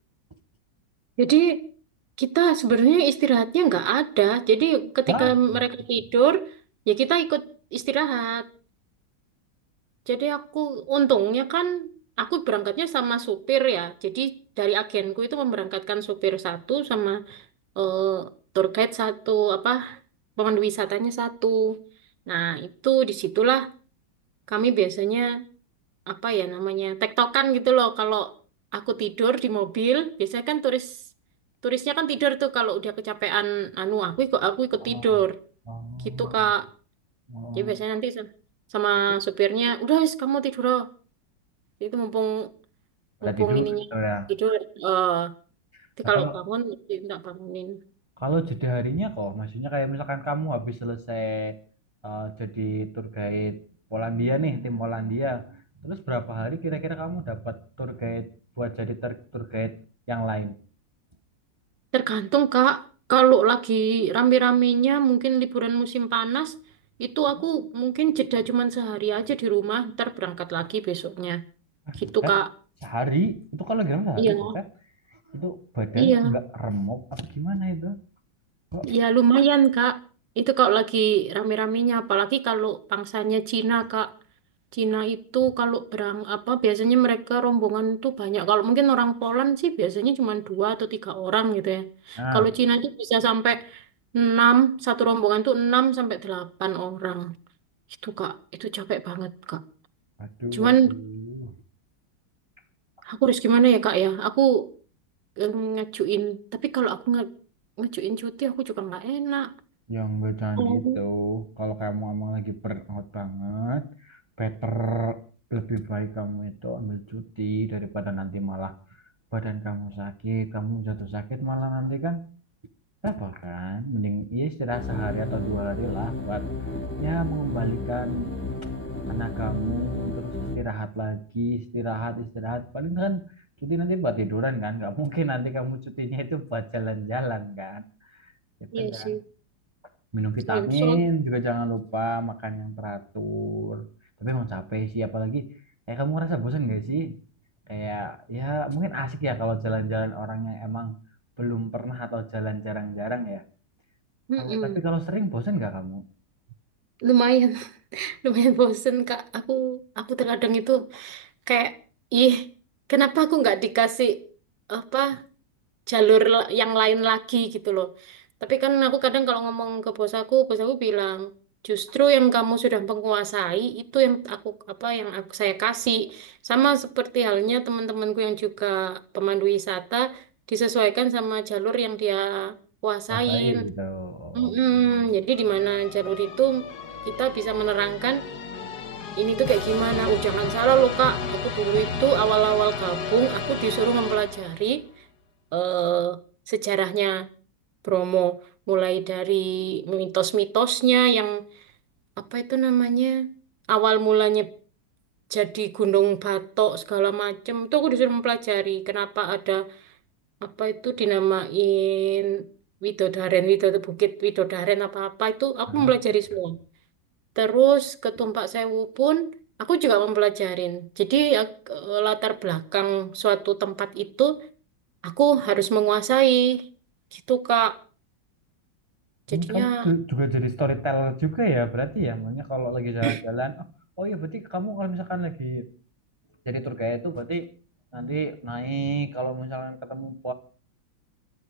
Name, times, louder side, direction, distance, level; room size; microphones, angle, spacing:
voice 1, 1.2-1.6 2.2-6.4 6.9-7.4 7.7-8.4 10.1-11.9 12.2-17.4 17.8-18.3 18.5-20.0 20.4-21.8 22.3-23.7 24.5-25.4 26.1-28.3 28.7-30.9 31.6-35.4 36.2-36.7 37.6-38.3 38.7-40.9 41.8-42.5 43.2-43.8 44.4-45.3 46.1-47.8 61.9-62.8 63.1-66.5 67.0-71.4 72.0-72.5 74.2-74.6 75.9-76.4 78.8-80.0 80.4-84.1 84.7-93.8 94.1-97.3 98.0-99.6 100.5-100.9 103.0-104.7 105.4-107.3 107.8-109.5 110.6-111.0 138.7-139.2 140.5-141.0 154.3-154.8 157.0-161.7 162.1-162.4 162.9-164.2 164.7-165.2 165.9-171.3 171.6-182.5 182.8-183.6 184.3-186.6 187.1-188.3 189.2-194.8 195.5-196.2 196.5-197.3 197.8-198.4 198.7-201.4 202.3-203.3 203.7-204.5 205.3-209.7 210.4-212.5 212.8-216.6 217.4-219.3 219.6-224.4 225.0-226.6 227.1-227.8 229.3-229.9 233.0-233.2, right 9 dB, 70° right, 1.5 m, -23 dB
voice 2, 35.7-36.5 37.3-37.8 43.2-44.3 45.7-45.9 46.1-46.4 48.2-51.6 52.0-53.6 53.9-58.3 58.6-59.7 60.1-60.6 71.9-72.3 72.8-74.6 75.1-78.0 78.7-78.9 92.2-92.5 100.2-101.5 109.9-115.2 115.5-118.7 119.3-122.2 123.0-126.5 127.0-128.4 129.1-133.2 133.6-137.8 138.1-138.3 138.8-139.2 140.1-143.9 144.2-145.5 145.9-147.2 147.7-150.9 151.4-153.4 154.4-156.0 183.1-185.1 215.7-215.9 229.3-233.7 234.0-235.7 236.5-237.5 237.9-240.3, right 2 dB, 35° right, 0.4 m, -28 dB
sound 1, 124.7-130.6, left 2 dB, 5° left, 2.9 m, -32 dB
sound 2, 185.3-194.8, left 5 dB, 55° left, 1.7 m, -32 dB
17.5 x 13.0 x 4.9 m
omnidirectional pair, 2.1 m